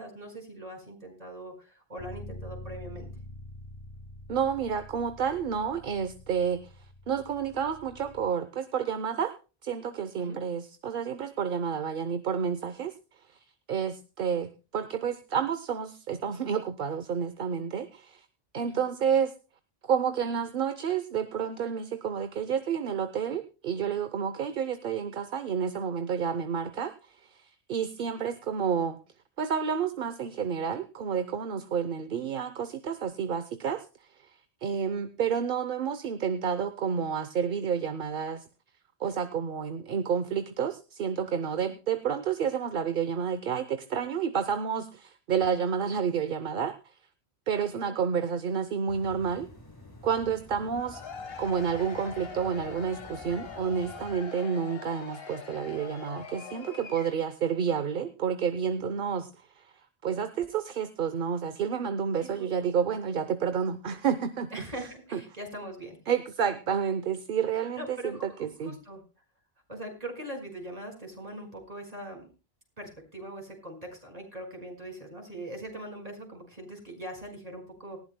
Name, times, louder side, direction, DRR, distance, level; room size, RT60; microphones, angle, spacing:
voice 1, 0.0-3.1 10.2-10.4 18.6-18.8 41.5-41.7 47.5-48.0 50.5-50.7 62.2-62.8 64.5-66.0 67.7-69.0 69.7-72.3 72.8-78.0, right 1 dB, 35° right, 2 dB, 5.0 m, -42 dB
Bass guitar, 2.0-8.2, left 1 dB, 40° left, 2.0 m, -46 dB
voice 2, 4.3-6.6 7.1-9.3 9.6-13.0 13.7-18.2 18.5-19.3 19.8-26.9 27.7-29.0 29.4-33.9 34.6-38.4 39.0-46.8 47.5-49.5 50.0-51.0 51.4-59.3 60.0-64.5 65.1-65.2 66.1-68.8, right 7 dB, 55° right, 11 dB, 1.0 m, -30 dB
sound 1, 48.9-54.2, left 2 dB, 20° left, 1.5 m, -50 dB
Cheering / Crowd, 50.7-57.4, left 6 dB, 70° left, 1.6 m, -43 dB
19.0 x 15.0 x 2.2 m, 0.32 s
omnidirectional pair, 1.1 m